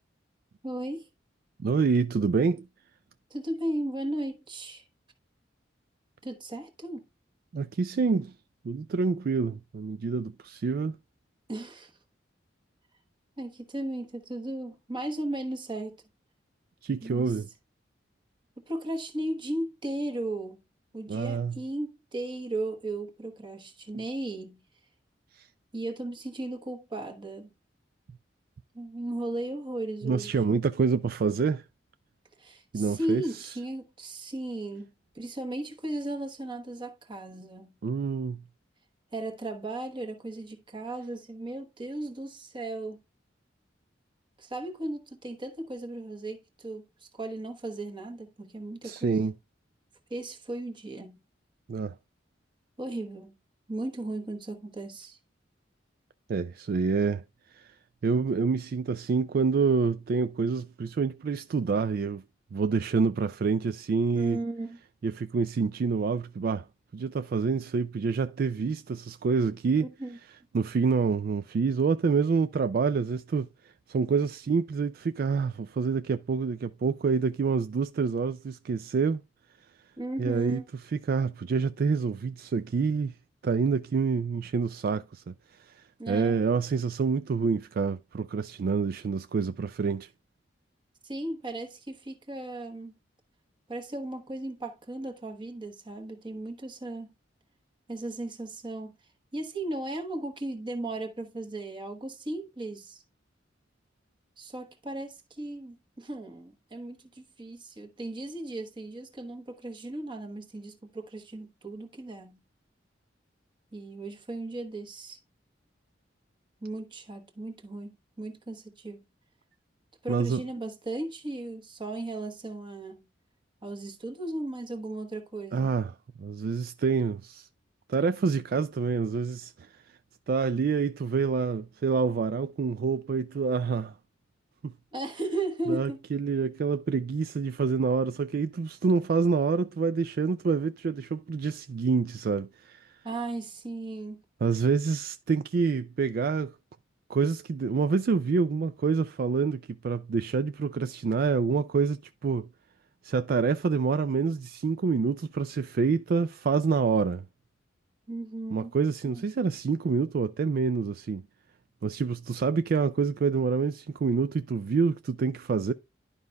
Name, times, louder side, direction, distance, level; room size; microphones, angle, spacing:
voice 1, 0.6-1.1 3.3-4.8 6.2-7.1 11.5-11.9 13.4-16.0 17.0-17.3 18.6-20.6 20.9-24.6 25.7-27.5 28.7-30.3 32.4-37.7 39.1-43.0 44.4-49.3 50.1-51.2 52.8-53.4 53.7-55.2 64.1-64.8 69.8-70.2 80.0-80.7 86.0-86.4 91.0-92.9 93.7-97.1 97.9-99.0 99.3-103.0 104.4-112.4 113.7-115.2 116.6-119.0 120.0-123.0 123.6-125.7 134.9-136.0 143.0-144.2 158.1-158.7 159.0-159.2, right 2 dB, 25° right, 1.2 m, -36 dB
voice 2, 1.6-2.7 7.5-8.3 8.6-11.0 16.8-17.5 21.1-21.6 25.3-25.5 30.0-31.6 32.7-33.5 37.8-38.4 48.8-49.3 51.7-52.0 56.3-57.8 58.0-62.2 62.5-64.4 65.0-66.7 66.9-69.9 70.5-79.2 80.2-80.6 80.9-83.1 83.4-90.1 120.1-120.4 125.5-127.5 127.9-130.0 130.3-134.0 134.6-134.7 135.7-142.9 144.4-146.6 147.1-152.5 153.0-157.3 158.5-161.3 161.8-165.7, right 5 dB, 50° right, 0.3 m, -27 dB
11.5 x 5.3 x 2.3 m
head